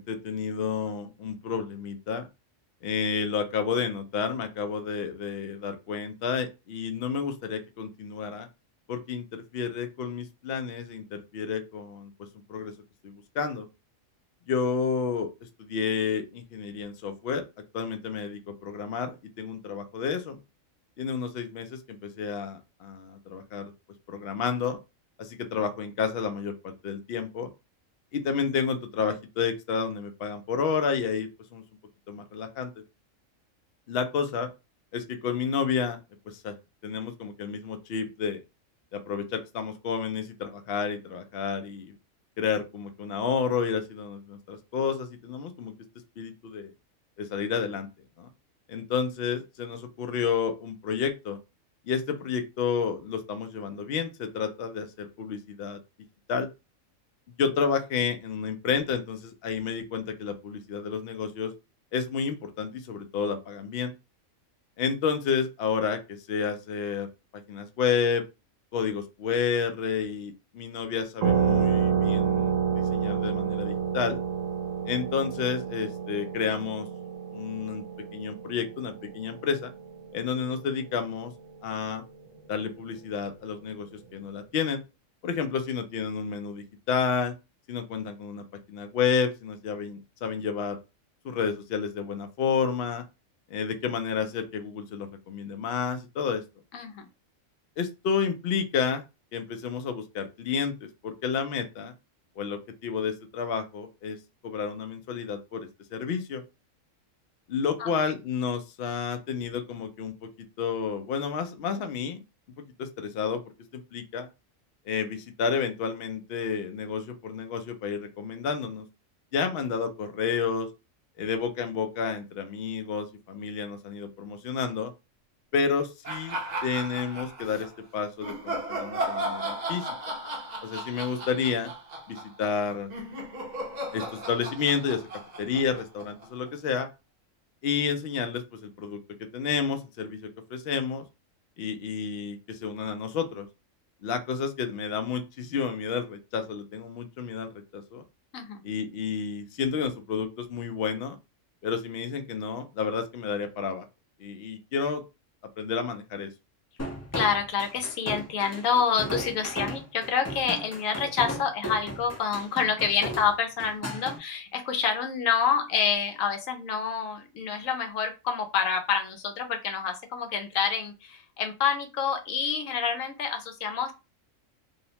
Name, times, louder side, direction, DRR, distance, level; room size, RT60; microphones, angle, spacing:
voice 1, 0.0-2.3 2.8-8.5 8.9-12.1 12.5-12.7 13.0-13.7 14.5-15.3 15.6-17.4 17.7-20.4 21.0-23.7 24.1-24.8 25.2-27.5 28.1-31.6 32.1-32.7 33.9-34.5 34.9-36.0 36.3-36.5 36.8-38.4 38.9-42.0 42.4-45.7 46.2-46.7 47.2-47.9 48.2-48.3 48.7-51.4 51.9-55.8 56.3-56.5 57.4-61.5 61.9-63.9 64.8-67.1 67.5-68.2 68.7-74.2 74.9-76.9 77.3-77.8 78.1-79.7 80.1-81.3 81.6-82.0 82.5-83.9 84.1-84.8 85.2-87.3 87.7-90.8 91.2-93.0 93.5-96.4 97.8-99.0 99.3-101.9 102.4-104.2 104.4-106.4 107.5-112.2 112.6-113.4 113.7-114.3 114.9-118.9 119.3-120.7 121.2-124.9 125.5-129.9 130.6-131.7 132.1-132.9 133.9-135.0 135.4-136.9 137.6-141.1 141.6-143.5 144.0-148.0 148.6-151.2 151.6-153.8 154.2-155.0 155.6-156.3, left 6 dB, 65° left, 6 dB, 0.6 m, -30 dB
sound 1, 71.2-80.4, right 7 dB, 75° right, 0.9 m, -29 dB
voice 2, 96.7-97.1 107.8-107.9 148.3-148.6 157.1-173.9, left 7 dB, 90° left, 6 dB, 1.0 m, -27 dB
sound 2, 126.0-127.7 128.2-136.5, right 1 dB, 45° right, 0.6 m, -35 dB
sound 3, 156.8-164.2, equal, 20° left, 0.4 m, -35 dB
2.7 x 2.0 x 2.8 m, 0.27 s
omnidirectional pair, 1.4 m